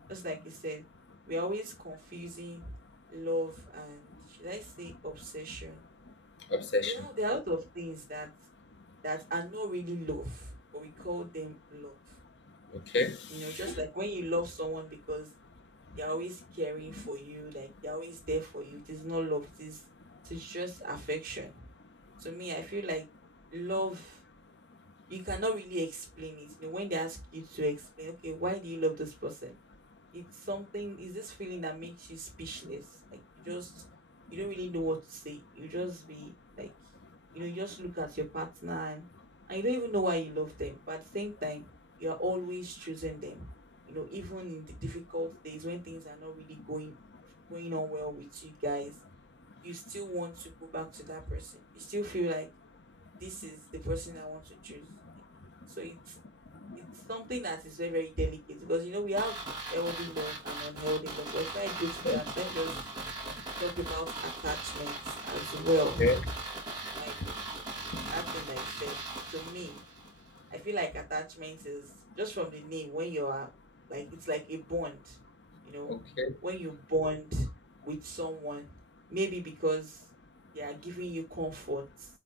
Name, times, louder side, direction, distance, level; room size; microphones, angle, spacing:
voice 1, 0.1-0.8 1.3-2.7 3.1-5.8 6.8-8.3 9.0-11.9 13.3-15.3 16.0-19.8 20.2-21.6 22.2-23.1 23.5-24.2 25.1-29.6 30.1-32.8 33.1-33.2 33.4-33.8 34.3-36.7 37.3-39.0 39.5-41.6 42.0-43.5 43.9-46.9 47.5-48.9 49.6-52.5 53.2-54.9 55.8-56.1 56.8-59.4 59.7-62.8 63.6-66.3 67.0-67.1 68.1-69.0 69.3-69.8 70.5-71.9 72.2-73.5 73.9-75.2 75.6-75.9 76.4-77.5 77.8-78.7 79.1-80.0 80.5-82.1, equal, 55° right, 3.4 m, -36 dB
voice 2, 6.5-7.1 12.9-13.8 56.6-56.8 62.0-62.2 66.0-66.2 68.0-68.1 75.8-76.4, left 2 dB, 75° left, 1.1 m, -31 dB
sound 1, 59.2-70.1 70.4-70.5, right 2 dB, 25° right, 2.6 m, -40 dB
8.1 x 3.4 x 3.9 m
head